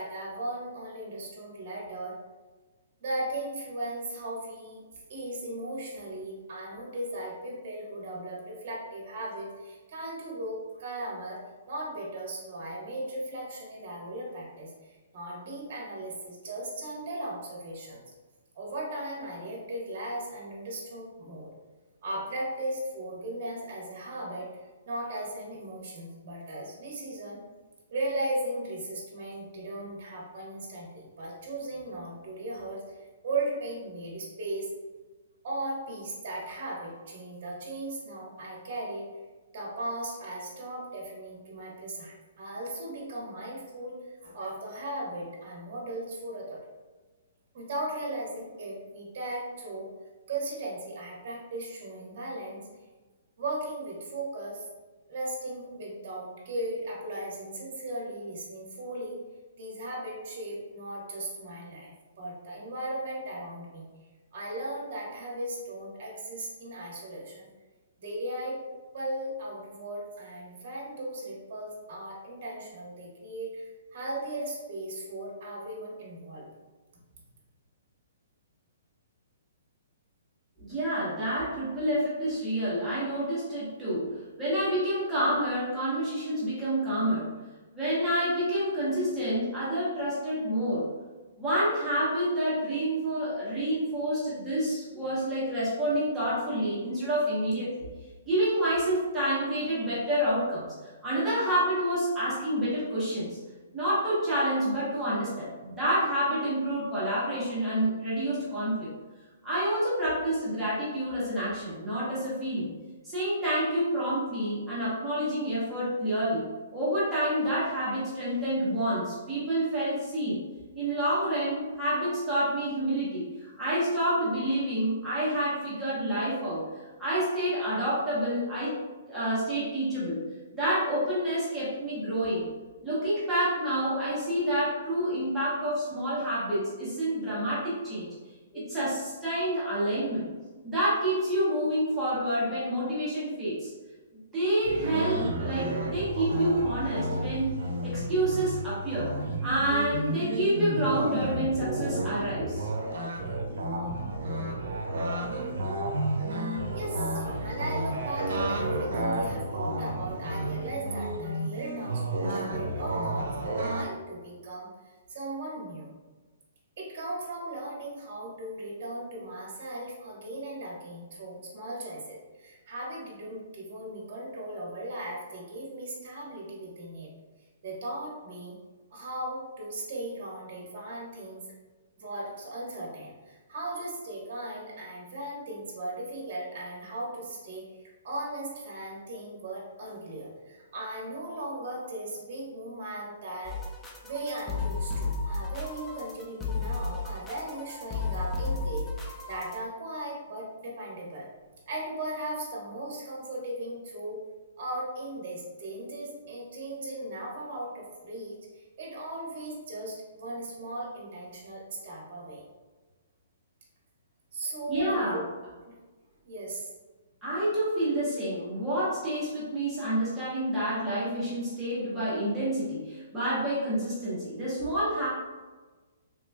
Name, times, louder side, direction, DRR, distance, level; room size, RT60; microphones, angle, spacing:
voice 1, 0.0-2.1 3.0-4.8 5.1-11.4 11.7-18.0 18.5-21.5 22.0-27.4 27.9-33.0 33.2-34.7 35.4-39.0 39.5-46.6 47.5-49.9 50.3-52.7 53.4-54.7 55.1-59.2 59.6-63.9 64.3-67.5 68.0-68.6 68.9-76.5 156.7-165.9 166.8-177.1 177.6-178.5 178.9-181.4 182.0-193.6 194.0-201.3 201.7-204.2 204.6-212.4 214.3-215.2 215.6-215.7 216.2-216.7, right 1 dB, 45° right, -2 dB, 1.1 m, -37 dB
voice 2, 80.6-87.4 87.7-90.9 91.4-97.7 98.3-100.7 101.0-103.4 103.7-108.9 109.4-112.7 113.0-120.4 120.7-126.6 127.0-128.8 129.1-130.2 130.5-132.5 132.8-138.1 138.5-140.3 140.6-143.7 144.3-147.5 147.8-149.1 149.4-152.7 214.7-215.2 217.2-225.1, right 1 dB, 10° right, -10 dB, 0.9 m, -28 dB
sound 1, 144.6-163.8, right 1 dB, 70° right, 0.6 m, -31 dB
sound 2, 193.4-199.6, left 3 dB, 15° left, 0.4 m, -33 dB
3.5 x 3.0 x 2.2 m, 1.3 s
hypercardioid pair, 160°, 0 cm